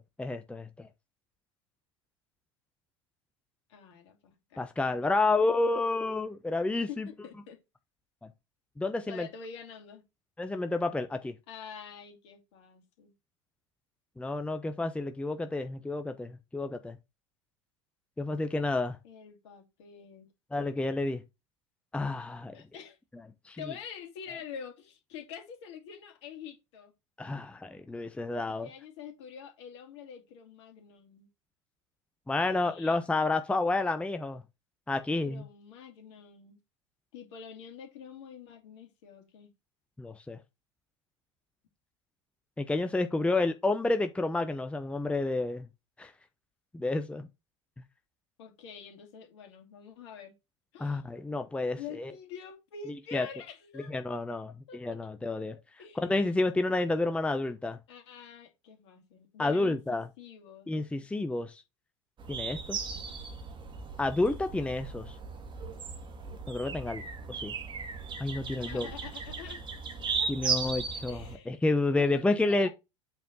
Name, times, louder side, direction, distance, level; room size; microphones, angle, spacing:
voice 1, 0.2-0.9 4.6-7.1 8.8-9.3 10.4-11.3 14.2-17.0 18.2-19.0 20.5-21.2 21.9-22.5 23.4-23.6 27.2-28.7 32.3-34.4 34.9-35.4 40.0-40.4 42.6-45.7 46.0-46.1 46.7-47.3 50.8-52.1 53.1-53.3 53.9-55.5 56.0-57.8 59.4-60.1 60.7-61.6 62.3-62.8 64.0-65.2 66.5-67.0 67.3-67.5 68.2-68.9 70.3-72.7, left 2 dB, 5° left, 0.8 m, -30 dB
voice 2, 3.7-5.5 6.9-7.6 9.1-10.0 11.5-13.1 19.0-20.3 22.5-23.0 23.6-26.9 28.4-31.3 32.4-33.0 35.2-36.6 37.1-39.5 48.4-50.3 50.7-51.0 51.8-54.0 54.7-54.8 55.8-56.2 57.9-60.7 68.5-69.6 70.2-70.7 71.1-71.6 72.0-72.7, left 7 dB, 60° left, 2.5 m, -47 dB
sound 1, 62.2-71.3, right 5 dB, 30° right, 2.0 m, -36 dB
8.0 x 4.4 x 4.0 m
figure-of-eight pair, 75°, 16 cm